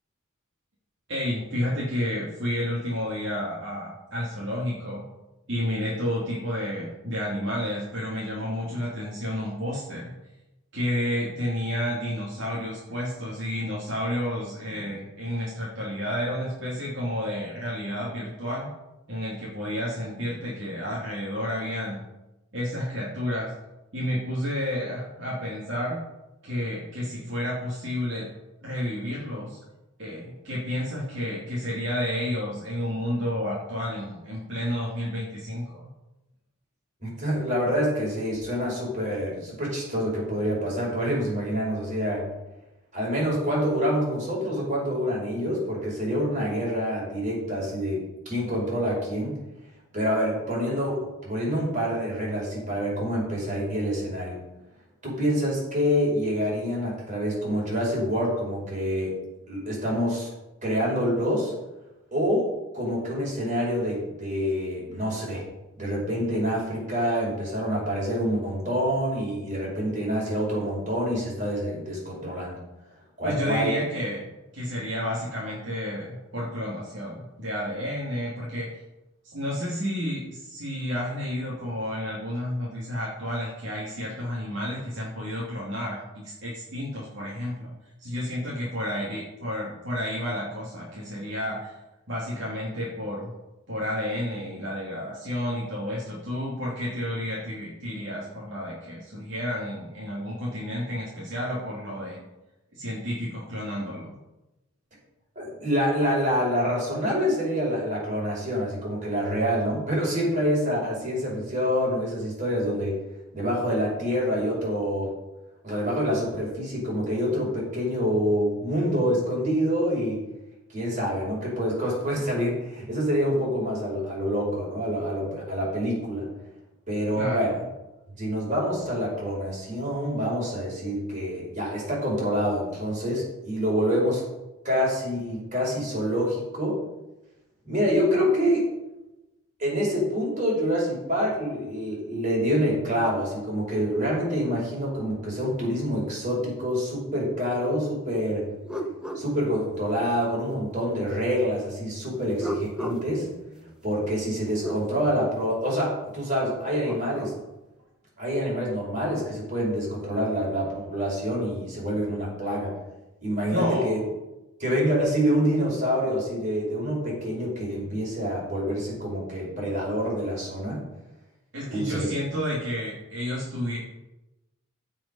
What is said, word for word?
Hey, fíjate que fui el último día a- al zoológico y miré todo tipo de, de animales, pero me llamó mucho la atención un póster que tenía dinosaurios puestos y dinosaurios eh, en nuestra actualidad era una especie como de realidad virtual en el que podías sentirte que alrededor habían estas criaturas y me puse a pensar que, que si fuera posible revivirlos, eh, ¿qué piensas que, que sería de ellos en un mundo actual, en, en pleno dos mil veinticinco? La verdad es que sí, suena súper, súper chistoso que podría pasar. Podríamos imaginarnos así a- al menos cuánto duramos nosotros o cuánto duran ellos, porque sería una guerra directa así de quién controla a quién. Pero a ver, poniendo, poniendo un par de reglas así para ver cómo empezaría el escenario. ¿Tú piensas que llegarían a través como Jurassic World, como que l- estamos creándolos, o como que un escenario de, de, no sé, de repente en África empezaron a aparecer un montón y, y de repente en Asia otro montón y se está des- descontrolando? Pues ¿Cuál, yo cuál? diría que, que sería básicamente por clonación de A D N, porque no sé si, si has leído como en algunas noticias actuales que hay ciertos animales que se han podido clonar, ex- extintos, por ejemplo. Entonces, yo siento que por ahí, por, por ahí va la cosa, que sería básicamente por, por A D N y la degradación y todo esto. ¿Tú por qué teoría te, te irías? ¿Por la de que surgieran en, en algún continente en especial o por lo de científicos clonándolo? La, la, la, la razonable sería la, la clonación, así como que la real, ¿no? Pero siempre hay esa ciencia ficción o esas historias donde debajo de la tierra hay otro, o sea, debajo de la superficie como que hay otro pequeño mundo escondido y quién sabe, ¿no? ¿Qué puede, cosas puede salir? Eso sería un poco más a lo, a lo loco, ¿no? A, lo- a lo- a la película. Pero bueno, Claro. si nos vamos a la clonación, vamos a decir que ya está controlado entonces y lo volvemos casi, casi zoológico. Mira, yo creo que en ese punto Jurassic Park le, le dio en el clavo, así como que realmente me imagino como que sea un turismo exótico, súper caro, súper, súper controlado, con un montón de reglas así súper exigentes, porque si se descontrola la pro, o sea, tú sabes, hay animales hay animales normales que se pueden descontrolar la, la población y se vuelven una plaga. Imagínate No, que, que venga así de un dinosaurio, así de, de uno pequeño que empiece a volverse como que el predador de la zona. es que Uh, yo sería... siento de que ellos tuvieron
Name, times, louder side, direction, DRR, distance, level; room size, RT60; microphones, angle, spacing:
voice 1, 1.1-5.0 5.5-10.1 10.7-18.7 19.1-22.0 22.5-23.5 23.9-26.0 26.4-28.3 28.6-29.6 30.0-35.9 73.2-74.3 74.5-78.8 79.2-87.7 88.0-91.8 92.1-93.3 93.7-102.2 102.7-104.2 127.1-127.5 163.5-164.0 171.5-173.8, equal, 55° right, -6 dB, 2.9 m, -31 dB
voice 2, 37.0-42.2 42.9-49.4 49.9-54.4 55.0-59.1 59.5-60.3 60.6-61.5 62.1-62.5 62.7-65.4 65.8-72.6 73.2-73.7 105.3-112.9 113.3-115.1 115.6-120.2 120.7-126.3 126.9-127.5 128.2-134.2 134.6-136.8 137.6-138.6 139.6-148.4 149.1-153.3 153.8-157.3 158.2-162.7 163.2-164.0 164.6-170.8 171.7-172.1, equal, 35° right, -4 dB, 5.1 m, -26 dB
sound 1, 147.6-147.8 148.3-150.3 152.1-154.9 156.6-157.4, right 1 dB, 5° right, 1.0 m, -37 dB
15.5 x 6.0 x 5.6 m, 0.98 s
head